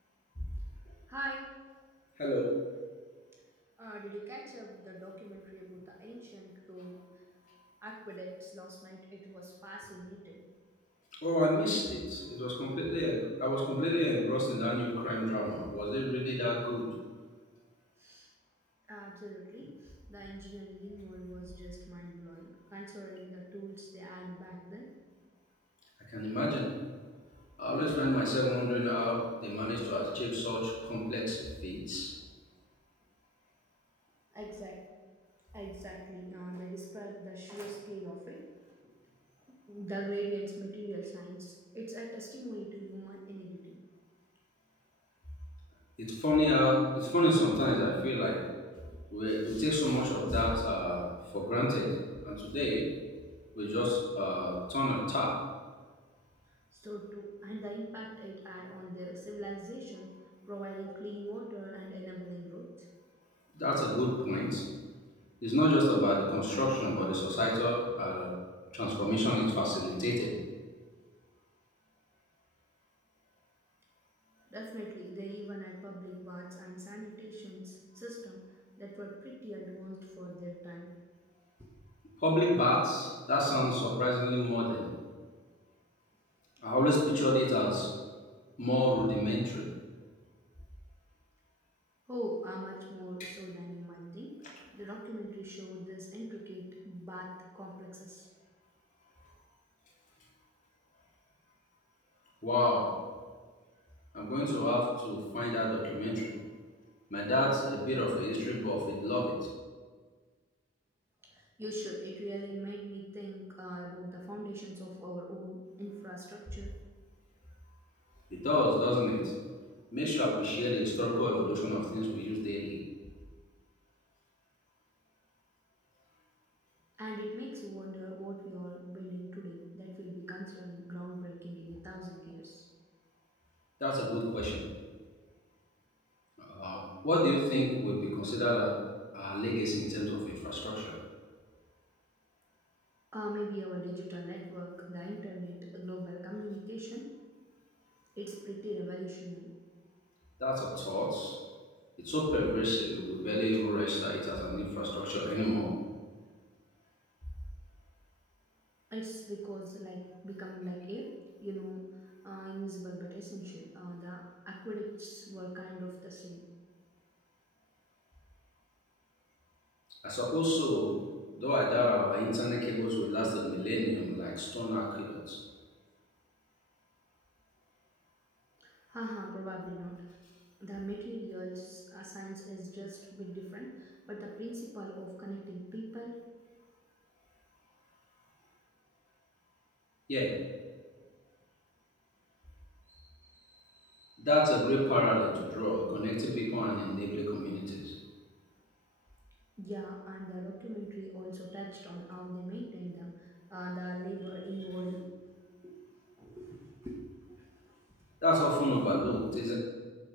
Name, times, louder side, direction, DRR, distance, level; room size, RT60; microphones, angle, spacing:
voice 1, 1.1-1.5 3.8-7.2 7.8-10.4 18.0-18.3 18.9-24.9 34.3-34.8 35.5-38.4 38.8-39.1 39.7-43.8 56.7-60.1 60.5-62.9 74.5-78.4 78.8-80.9 92.1-94.3 94.7-98.3 111.2-116.7 127.0-132.6 143.1-147.1 148.2-149.5 158.9-161.1 161.4-166.5 178.6-180.0 180.6-186.2 192.9-194.2 199.6-205.2 205.6-205.8 206.2-207.0 207.4-207.7, right 1 dB, 15° right, -2 dB, 2.0 m, -43 dB
voice 2, 2.2-2.6 11.2-16.9 26.1-26.7 27.6-32.1 46.0-48.4 49.1-51.1 51.3-51.9 52.2-52.9 53.5-55.3 63.5-64.6 65.4-68.3 68.7-70.3 82.2-84.9 86.6-87.9 88.6-89.6 93.2-93.3 102.4-102.9 104.1-106.3 107.1-109.3 118.3-119.3 119.9-122.8 133.8-134.6 136.4-136.8 137.0-138.7 139.1-140.9 150.4-151.4 152.0-155.7 170.0-170.9 171.3-175.4 190.1-190.3 194.2-197.9 208.2-209.5, left 1 dB, 45° left, -2 dB, 3.1 m, -30 dB
8.7 x 8.6 x 7.1 m, 1.4 s
head